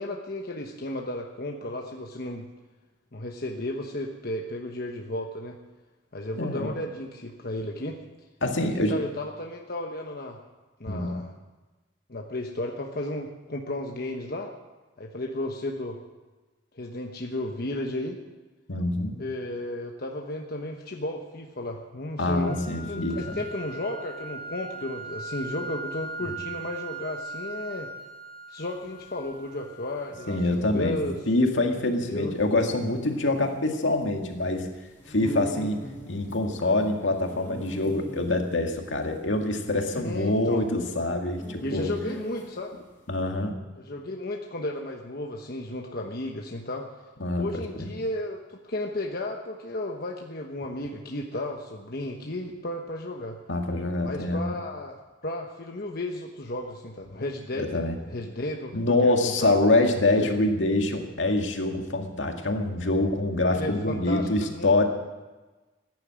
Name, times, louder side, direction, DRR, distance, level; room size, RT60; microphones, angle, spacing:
voice 1, 0.0-2.5 3.1-5.6 6.1-8.0 8.6-10.4 10.8-11.3 12.1-14.5 15.0-16.0 16.7-18.2 19.2-27.9 28.5-31.2 32.1-32.4 40.0-40.6 41.6-42.7 43.8-46.9 47.4-53.4 54.0-55.0 55.2-59.9 60.2-60.3 63.5-64.8, left 1 dB, 55° left, 1 dB, 1.1 m, -34 dB
voice 2, 6.4-6.7 8.4-9.0 10.9-11.1 18.7-19.2 22.2-23.3 30.3-31.0 31.3-34.7 35.1-35.8 36.1-41.9 43.1-43.6 47.2-47.9 53.5-54.6 57.5-58.0 58.7-64.8, left 2 dB, 80° left, 3 dB, 2.0 m, -25 dB
sound 1, 22.4-30.5, right 3 dB, 50° right, 2.1 m, -40 dB
sound 2, 28.6-42.8, right 1 dB, 10° left, 4.4 m, -42 dB
14.5 x 10.5 x 7.6 m, 1.2 s
head